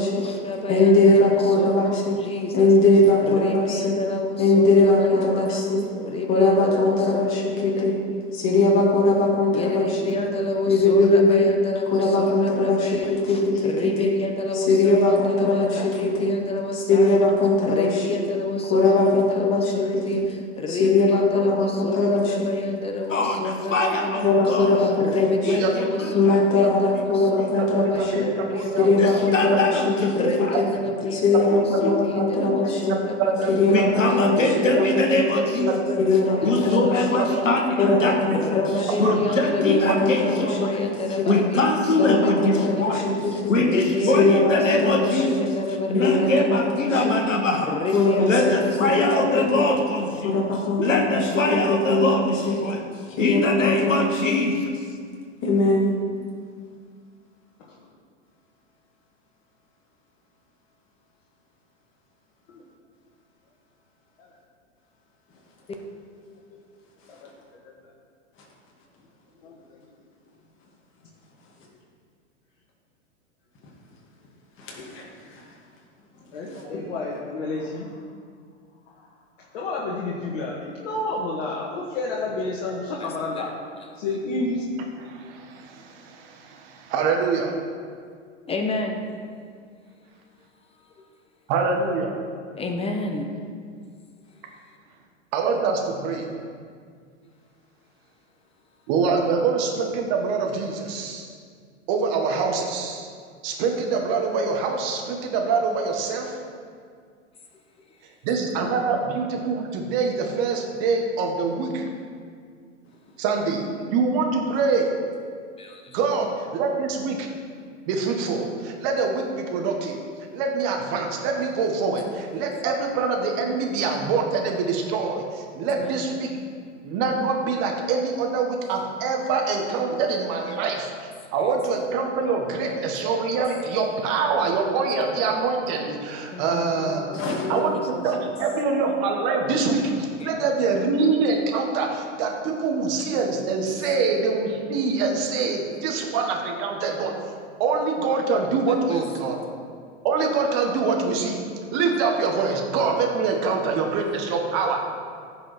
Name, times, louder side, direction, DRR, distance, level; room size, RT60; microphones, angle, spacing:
voice 1, 0.0-2.7 3.2-8.2 9.5-17.3 17.6-29.8 30.1-34.0 34.4-37.9 38.3-47.1 47.6-49.4 83.0-83.1 83.8-83.9 88.5-89.0 91.0-91.1 92.5-93.3 115.6-116.0 125.7-126.1 130.5-130.8 132.5-132.9 133.8-133.9 134.4-134.5 136.3-138.1 140.2-140.5 148.9-149.0, left 2 dB, 15° left, 3 dB, 1.2 m, -30 dB
voice 2, 0.7-2.2 2.5-4.0 4.4-5.9 6.3-8.0 8.3-10.0 10.7-11.5 11.9-14.1 14.5-16.3 16.7-18.2 18.7-20.2 20.7-22.5 24.2-25.7 26.1-28.3 28.8-30.1 30.6-30.7 31.1-33.0 33.5-34.4 34.9-35.2 36.0-37.1 37.8-39.1 39.6-40.9 41.2-41.5 42.0-43.6 44.1-45.4 45.9-47.2 47.9-48.5 48.8-49.1 49.3-49.6 50.2-52.6 53.1-54.4 55.4-56.0 74.6-75.4 76.5-76.6 137.1-137.5, left 2 dB, 35° left, -3 dB, 2.4 m, -21 dB
voice 3, 23.1-24.8 25.4-27.5 27.8-27.9 29.0-30.6 31.5-33.0 33.7-35.7 36.4-38.2 39.0-40.7 41.3-43.0 43.5-45.3 45.9-47.8 48.2-50.4 50.8-52.8 53.2-54.5, left 2 dB, 90° left, 2 dB, 1.5 m, -23 dB
voice 4, 27.6-28.2 28.5-28.9 29.3-29.4 31.9-32.3 33.2-33.5 34.7-34.8 35.4-35.5 39.0-39.1 85.0-87.5 91.5-92.1 95.3-96.3 98.9-101.3 101.9-103.1 103.4-106.4 108.2-111.8 113.2-114.9 115.9-117.3 117.9-120.0 120.3-126.3 126.8-130.9 131.3-137.2 137.5-137.7 138.0-147.1 147.6-149.5 150.0-151.4 151.7-154.8, right 4 dB, 50° right, 2 dB, 1.8 m, -25 dB
voice 5, 76.3-78.0 78.9-79.1 79.5-83.5 83.9-84.6, left 2 dB, 60° left, -4 dB, 1.8 m, -30 dB
15.5 x 5.5 x 4.5 m, 2.1 s
hypercardioid pair, 105°, 37 cm